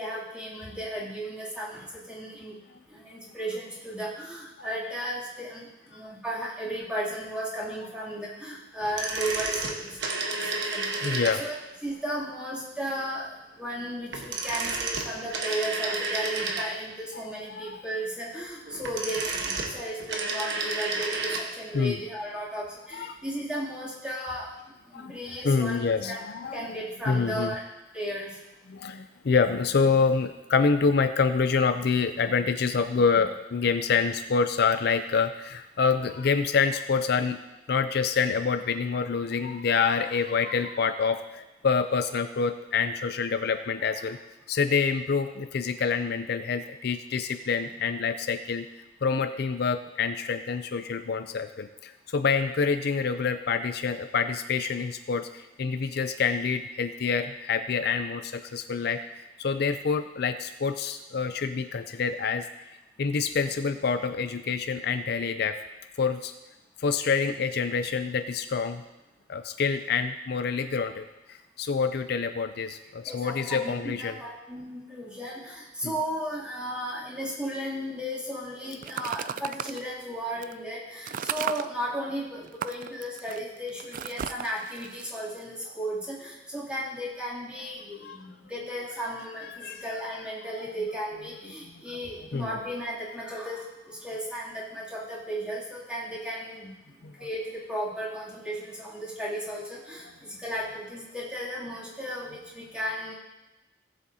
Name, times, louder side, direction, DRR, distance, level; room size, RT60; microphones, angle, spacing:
voice 1, 0.0-2.5 2.9-10.0 10.3-11.6 11.8-24.5 25.1-26.2 26.5-27.6 27.9-28.3 73.1-96.7 97.2-103.1, equal, 5° right, -7 dB, 2.8 m, -35 dB
sound 1, 8.8-11.7 14.1-17.0 18.6-21.5 21.8-21.9, right 3 dB, 75° right, 1.3 m, -31 dB
voice 2, 11.0-11.4 17.1-17.2 17.5-17.8 21.7-22.0 22.9-23.2 24.9-25.2 25.4-26.6 27.1-27.5 28.7-37.4 37.7-44.2 44.5-48.7 49.0-62.5 63.0-65.6 66.0-66.3 66.8-68.8 69.3-74.2 75.8-75.9 88.0-88.2 89.6-89.8 92.3-92.6 97.0-97.1, left 5 dB, 65° left, 9 dB, 0.5 m, -27 dB
sound 2, 78.8-79.8 80.4-80.5 81.1-81.7 82.5-85.9, right 8 dB, 50° right, 0.3 m, -35 dB
17.5 x 7.5 x 2.8 m, 1.0 s
head